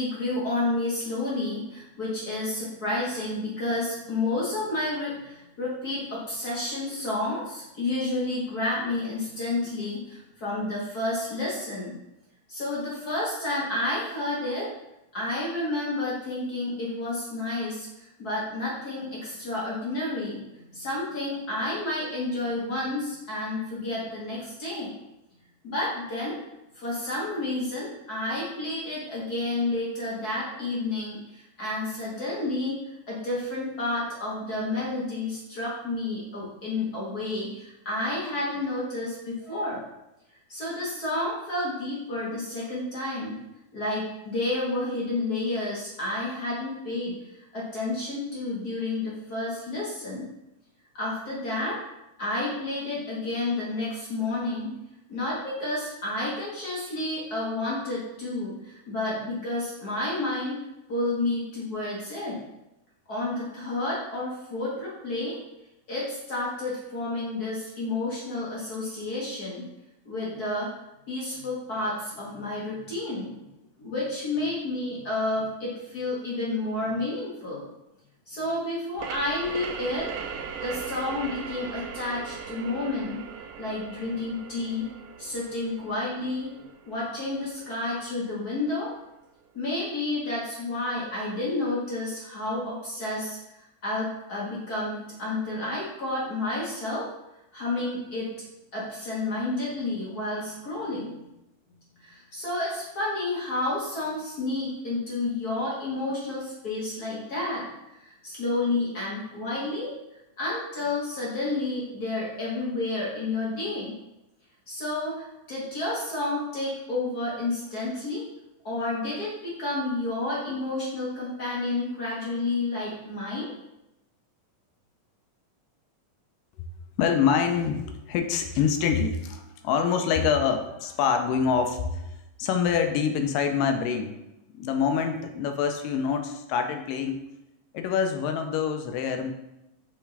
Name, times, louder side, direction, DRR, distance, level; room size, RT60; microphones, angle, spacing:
voice 1, 0.0-12.0 12.5-14.7 15.1-17.9 18.2-24.9 25.6-26.4 26.7-32.8 33.1-39.8 40.5-43.4 43.7-47.1 47.5-50.3 50.9-51.8 52.2-54.7 55.1-60.6 60.9-62.4 63.1-65.4 65.9-69.7 70.0-70.8 71.1-73.4 73.8-77.6 78.3-83.2 83.6-84.9 85.2-86.5 86.9-88.9 89.5-97.1 97.5-98.3 98.7-101.3 102.0-109.9 110.4-114.0 114.7-118.3 118.6-123.5, left 2 dB, 60° left, -6 dB, 0.9 m, -30 dB
sound 1, 79.0-88.3, right 7 dB, 85° right, 2.1 m, -39 dB
voice 2, 127.0-132.1 132.4-134.2 134.5-137.2 137.7-139.3, left 7 dB, 90° left, 6 dB, 2.3 m, -25 dB
7.7 x 3.7 x 3.3 m, 0.91 s
omnidirectional pair, 3.7 m